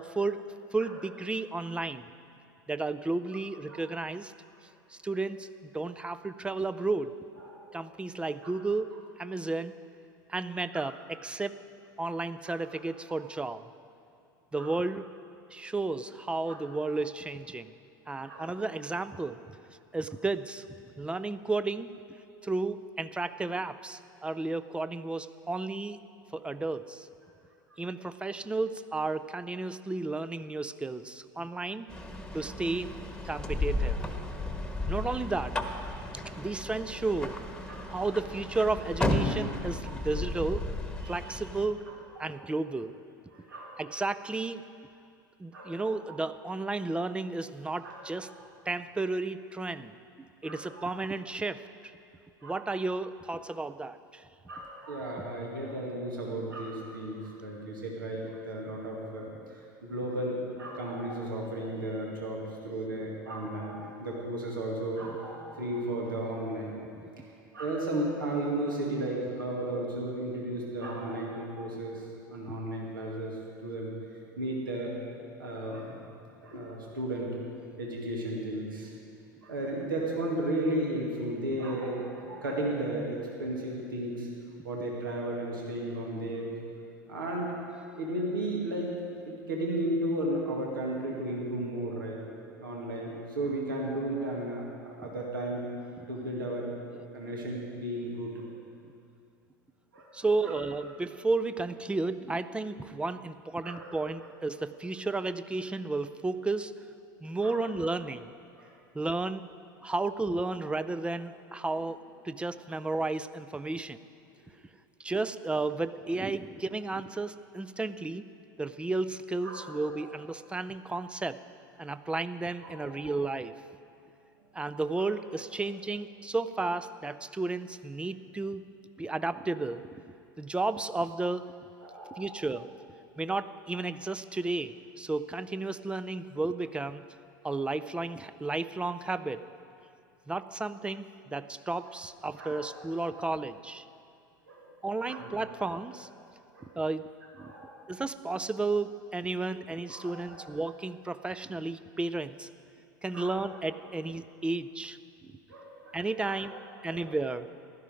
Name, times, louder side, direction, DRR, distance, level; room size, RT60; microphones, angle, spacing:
voice 1, 0.0-2.1 2.7-4.3 4.9-5.5 5.7-7.1 7.7-8.9 9.2-9.7 10.3-11.6 12.0-13.6 14.5-15.1 15.5-17.7 18.1-19.4 19.9-20.6 21.0-21.9 22.4-26.0 26.3-27.1 27.8-31.9 32.3-32.9 33.2-34.0 34.9-35.6 36.4-37.4 37.9-40.7 41.1-41.8 42.2-42.9 43.8-44.6 45.4-48.3 48.7-51.9 52.4-54.2 72.5-72.6 96.9-97.0 100.1-106.7 107.2-108.3 108.9-109.5 109.8-114.0 115.0-118.3 118.6-121.4 121.8-123.5 124.5-128.6 129.0-131.5 132.2-132.7 133.2-137.1 137.4-139.5 140.3-143.8 144.8-146.1 146.7-147.1 147.3-147.5 147.9-152.5 153.0-155.3 155.9-156.5 156.8-157.5, right 3 dB, 10° right, 13 dB, 0.5 m, -33 dB
voice 2, 3.5-3.9 7.4-7.8 8.4-8.5 10.7-10.9 12.5-12.8 14.6-14.7 16.5-16.9 18.1-18.7 26.6-26.7 33.8-33.9 34.4-34.8 37.7-38.1 39.4-39.6 39.8-40.0 41.0-41.4 41.9-42.5 43.3-43.8 45.5-46.0 47.8-48.4 50.4-50.9 52.4-52.6 54.5-66.8 67.2-67.3 67.5-73.9 74.4-75.0 75.4-76.0 76.4-77.4 77.8-78.9 79.4-84.3 84.6-86.5 87.1-87.6 88.0-89.0 89.2-92.2 92.6-95.6 96.0-96.7 97.1-98.4 99.9-100.5 103.6-104.3 107.4-107.6 108.6-108.7 112.7-112.8 119.4-120.1 122.6-123.1 125.0-125.1 131.8-132.5 142.4-143.2 144.5-144.7 145.1-145.3 145.6-145.7 146.5-146.7 147.4-147.8 149.8-150.5 153.1-153.5 155.5-157.2, right 1 dB, 80° right, -2 dB, 2.0 m, -35 dB
sound 1, 31.9-41.7, left 2 dB, 5° left, 1.3 m, -34 dB
15.5 x 12.0 x 5.0 m, 2.5 s
figure-of-eight pair, 80°, 11 cm